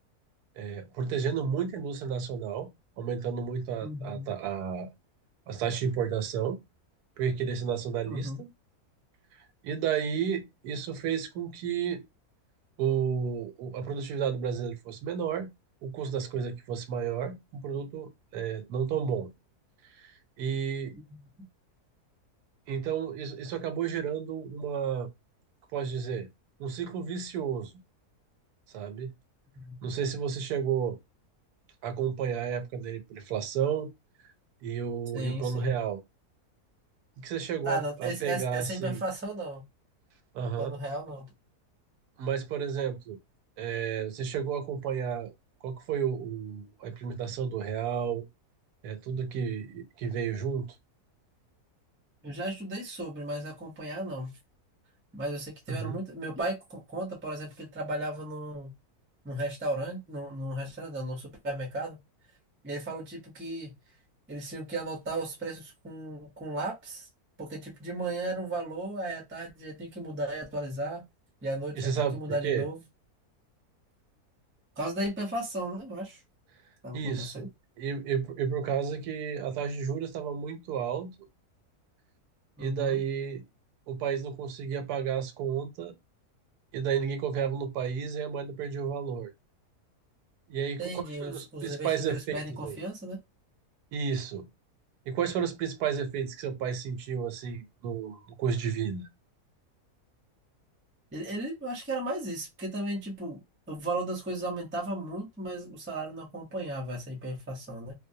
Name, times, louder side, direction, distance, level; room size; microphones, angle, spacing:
voice 1, 0.6-2.7 3.0-4.9 5.5-6.6 7.2-8.5 9.6-12.0 12.8-15.5 15.8-19.3 20.0-20.1 20.4-21.0 22.7-25.1 25.7-26.3 26.6-27.7 28.7-29.1 29.8-31.0 31.8-33.9 34.6-36.0 37.2-39.0 40.3-40.7 42.2-43.2 43.6-45.3 45.6-48.3 48.8-50.7 55.7-56.0 71.8-72.2 72.4-72.6 76.9-77.5 77.8-81.1 82.6-83.4 83.9-85.9 86.7-89.3 90.5-92.8 93.9-94.5 95.1-99.1, right 7 dB, 80° right, 1.1 m, -32 dB
voice 2, 3.8-4.3 8.1-8.4 29.5-29.9 35.1-35.8 37.6-39.6 40.6-41.3 52.2-54.3 55.1-58.7 59.2-62.0 62.6-63.7 64.3-67.1 67.4-71.0 71.4-72.8 74.8-76.2 76.8-77.5 82.6-83.0 90.8-93.2 101.1-103.4 103.7-107.9, right 1 dB, 20° right, 0.3 m, -35 dB
2.5 x 2.0 x 2.6 m
omnidirectional pair, 1.6 m